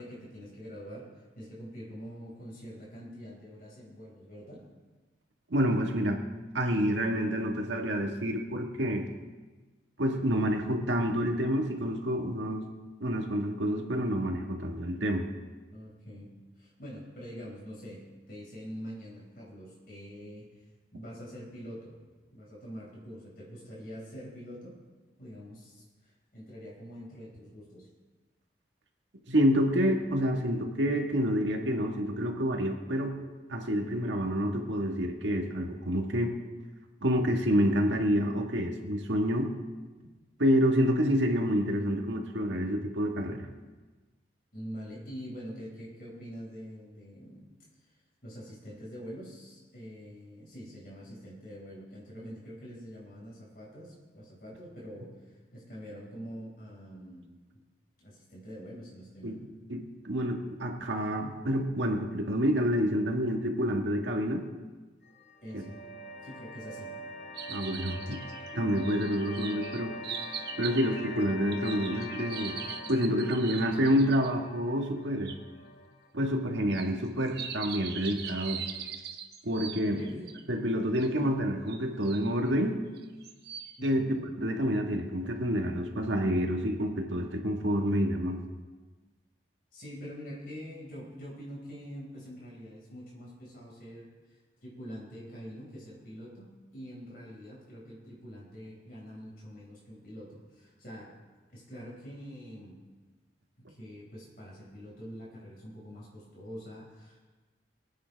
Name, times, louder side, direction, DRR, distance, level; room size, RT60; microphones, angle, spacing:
voice 1, 0.0-4.6 15.7-16.3 16.6-20.6 20.9-22.0 22.3-24.8 25.2-27.9 44.5-47.5 48.2-57.3 58.0-59.4 65.4-65.8 66.2-66.9 79.9-80.3 83.8-84.2 89.7-101.1 101.5-102.8 103.7-107.2, equal, 50° left, -5 dB, 5.4 m, -45 dB
voice 2, 5.5-6.2 6.5-9.1 10.0-12.7 13.0-15.3 29.3-33.1 33.5-36.3 37.0-39.5 40.4-43.5 59.2-59.4 59.7-64.4 67.5-68.2 68.5-70.0 70.6-72.6 72.9-75.3 76.1-78.6 79.4-80.0 80.5-82.8 83.8-84.0 84.4-88.4, equal, 90° right, 2 dB, 1.7 m, -28 dB
sound 1, 65.0-76.1, left 1 dB, 65° left, 2.2 m, -44 dB
sound 2, 67.3-74.3 75.2-75.4 76.7-80.4 81.0-81.1 81.7-82.3 83.0-83.8, right 7 dB, 60° right, 1.1 m, -41 dB
23.0 x 9.4 x 3.5 m, 1.3 s
head